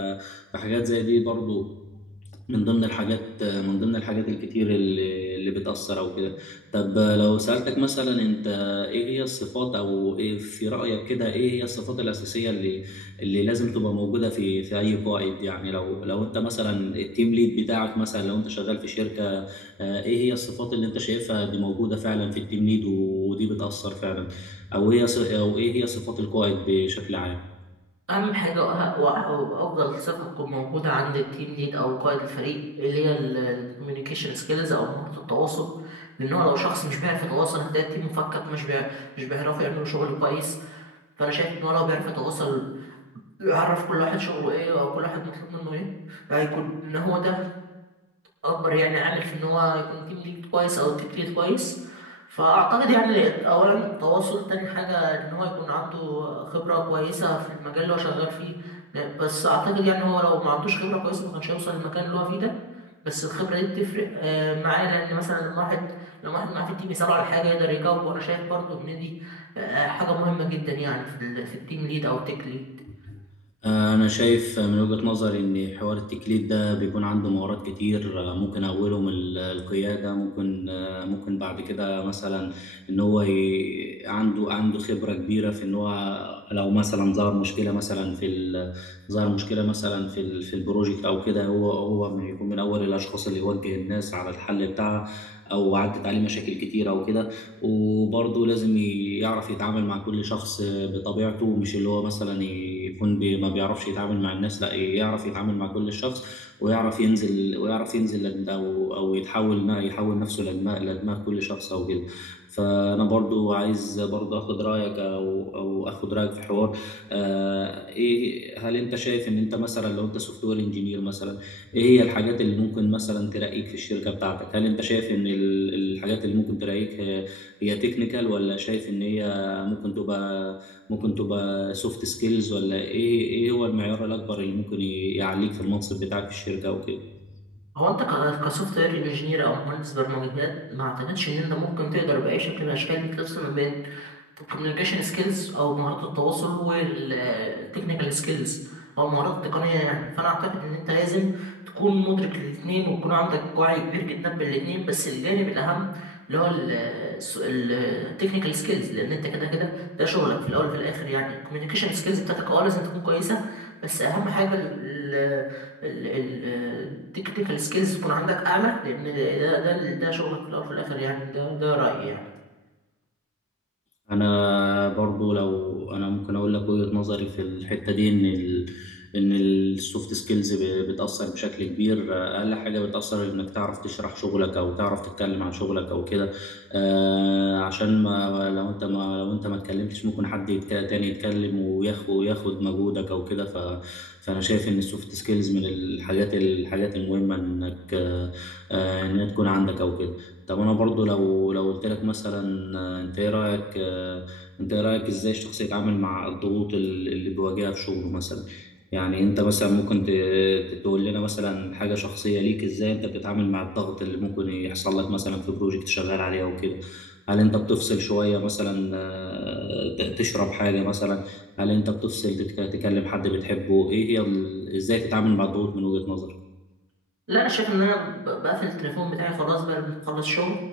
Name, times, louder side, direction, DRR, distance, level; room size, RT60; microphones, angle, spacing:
voice 1, 0.0-1.7 2.5-27.4 73.1-73.2 73.6-137.0 174.1-226.3, left 1 dB, 35° left, 2 dB, 1.1 m, -25 dB
voice 2, 28.1-40.9 41.2-43.0 43.4-47.4 48.4-62.5 63.0-72.6 137.8-172.2 227.3-230.6, right 1 dB, 65° right, -1 dB, 3.6 m, -25 dB
22.5 x 13.5 x 2.7 m, 1.1 s
head